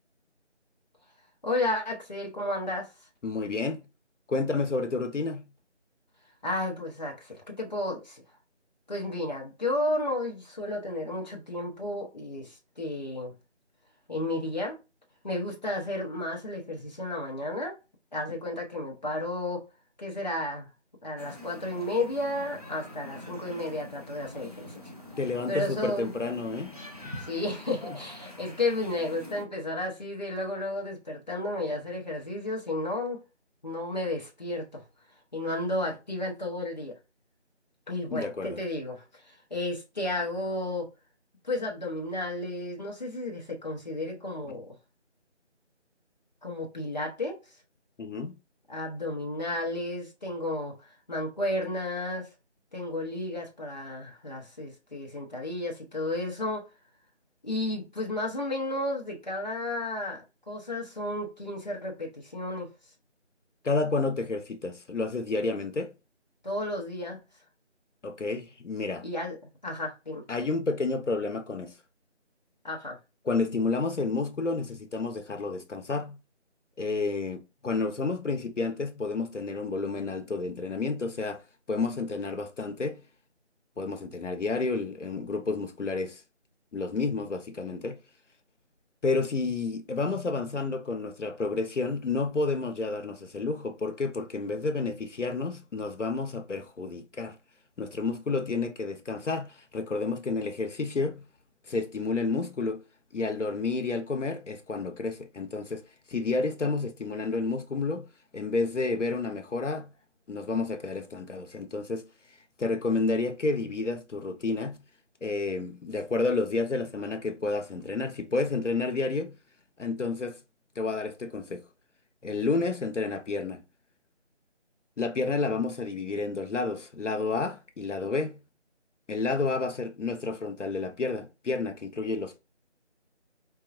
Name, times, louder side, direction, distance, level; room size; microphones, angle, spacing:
voice 1, 1.4-2.9 6.4-8.2 8.9-13.3 14.1-14.8 15.2-17.8 18.1-19.6 20.0-20.7 21.0-24.9 25.5-26.1 27.2-33.2 33.6-34.8 35.3-36.9 37.9-40.9 41.4-44.7 46.4-47.4 48.7-52.3 52.7-56.7 57.4-62.7 66.4-67.2 69.0-69.4 69.6-70.2 72.6-73.0, left 1 dB, 40° left, 0.9 m, -32 dB
voice 2, 3.2-3.8 4.3-5.4 25.2-26.7 27.0-27.1 38.1-38.6 48.0-48.4 63.6-65.9 68.0-69.0 70.3-71.7 73.2-76.2 76.8-81.4 81.7-83.0 83.8-86.2 86.7-88.0 89.0-97.4 97.8-101.2 101.7-102.8 103.1-105.8 106.1-108.1 108.3-109.9 110.3-112.0 112.6-114.8 115.2-119.4 119.8-120.4 120.8-121.6 122.2-123.6 125.0-128.4 129.1-132.4, left 3 dB, 85° left, 0.8 m, -30 dB
sound 1, 21.2-29.5, left 1 dB, 35° right, 0.6 m, -44 dB
4.6 x 2.2 x 2.4 m
figure-of-eight pair, 170°, 36 cm